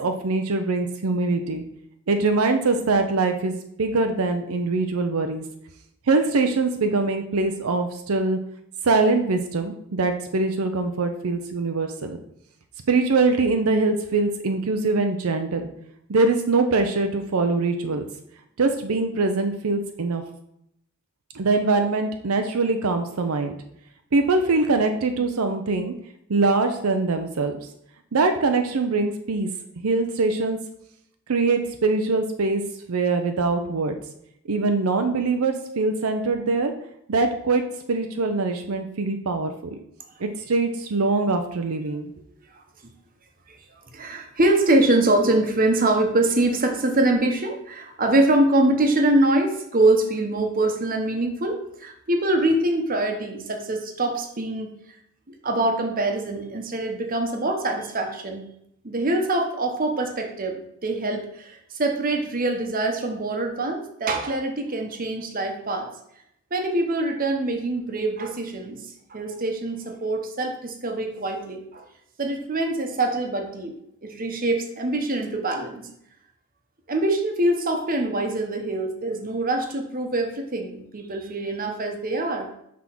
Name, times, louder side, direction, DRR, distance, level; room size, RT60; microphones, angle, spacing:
voice 1, 0.0-1.6 2.1-5.4 6.1-8.4 8.8-12.2 12.9-15.7 16.1-18.0 18.6-20.2 21.3-23.6 24.1-25.9 26.3-27.6 28.1-29.5 29.8-30.6 31.3-32.6 32.9-34.0 34.5-36.7 37.1-37.6 37.9-39.5 40.2-42.1, right 3 dB, 80° right, 6 dB, 0.6 m, -23 dB
voice 2, 43.9-54.7 55.4-58.4 58.8-65.9 66.5-68.8 69.1-71.8 72.2-73.7 74.0-75.9 76.9-82.5, right 2 dB, 40° right, 4 dB, 1.0 m, -24 dB
5.9 x 3.7 x 5.9 m, 0.75 s
head